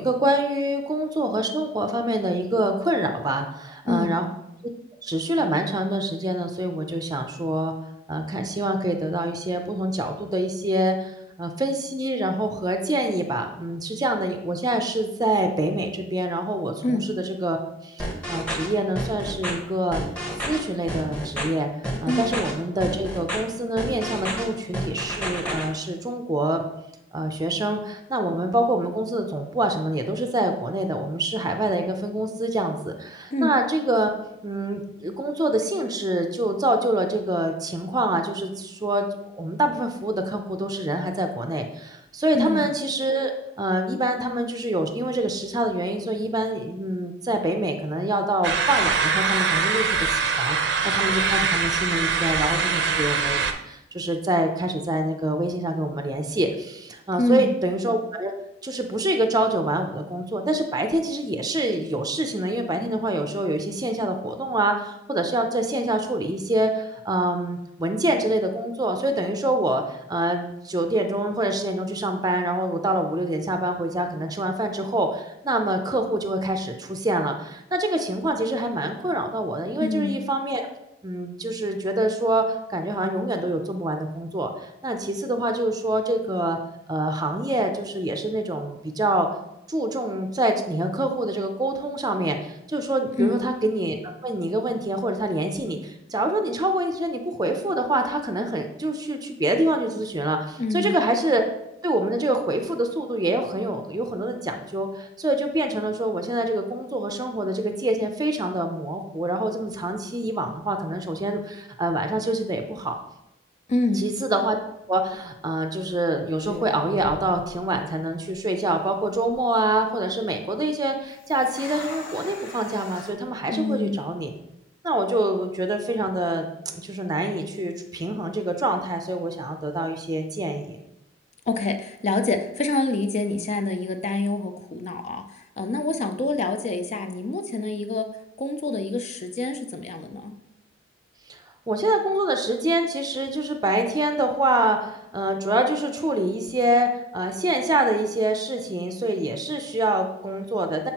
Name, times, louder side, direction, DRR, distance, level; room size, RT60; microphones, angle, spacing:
voice 1, 0.0-4.3 5.0-7.7 8.1-20.0 20.4-21.7 22.0-26.6 27.1-34.1 34.4-39.1 39.4-58.3 58.6-80.7 81.0-86.6 86.9-89.3 89.7-101.4 101.8-112.9 113.9-114.6 114.9-124.3 124.8-130.8 141.3-141.4 141.7-150.9, right 1 dB, 20° right, 6 dB, 0.5 m, -25 dB
sound 1, 18.0-18.7 19.0-19.5 19.9-20.6 20.9-21.4 21.8-22.5 22.8-23.4 23.8-24.4 24.7-25.6, equal, 5° left, 1.0 m, -29 dB
sound 2, 48.4-53.5, right 5 dB, 65° right, 0.6 m, -23 dB
voice 2, 57.2-57.5 79.8-80.2 93.2-93.5 100.6-100.9 113.7-114.0 123.5-124.0 131.5-138.1 138.4-140.4, left 2 dB, 35° left, 8 dB, 0.4 m, -26 dB
sound 3, 114.8-115.1 115.9-116.1 116.4-118.0 118.3-118.4 119.0-119.4 121.1-123.1, left 2 dB, 80° left, 1.3 m, -39 dB
7.6 x 4.3 x 2.9 m, 0.85 s
head